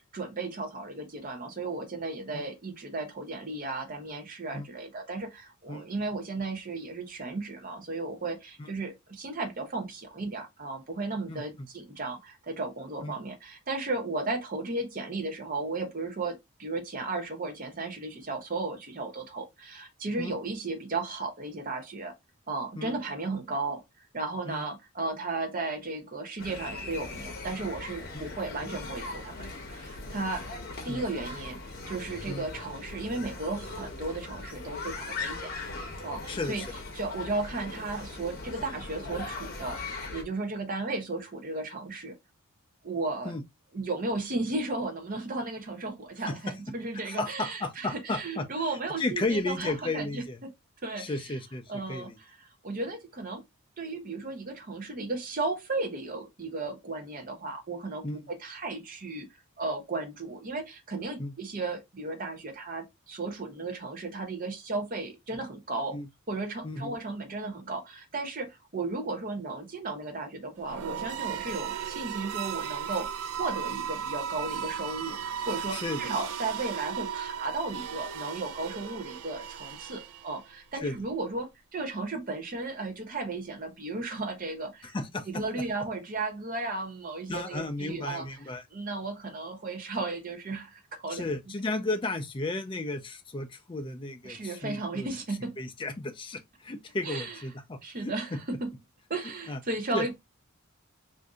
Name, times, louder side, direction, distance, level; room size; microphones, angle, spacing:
voice 1, 0.1-22.1 22.5-23.8 24.1-30.4 30.8-35.5 36.0-36.6 36.9-39.8 40.1-42.2 42.8-43.3 43.7-50.2 50.8-51.4 51.7-53.4 53.8-59.3 59.6-66.0 66.3-73.1 73.4-84.9 85.3-88.3 88.7-91.2 94.2-95.5 97.0-97.4 97.8-98.7 99.1-100.1, right 3 dB, 40° right, 0.7 m, -35 dB
sound 1, 26.4-40.2, left 3 dB, 45° left, 0.8 m, -39 dB
voice 2, 36.3-36.7 43.2-43.4 46.2-46.3 47.0-48.5 49.0-50.4 51.0-52.2 58.0-58.2 61.2-61.3 65.9-66.1 66.6-67.0 75.7-76.0 80.8-81.0 84.9-85.3 87.3-88.6 91.1-95.1 95.6-98.1 99.5-99.6 99.9-100.0, left 2 dB, 20° left, 0.4 m, -34 dB
sound 2, 70.6-80.5, right 8 dB, 85° right, 0.4 m, -36 dB
2.6 x 2.6 x 3.5 m
head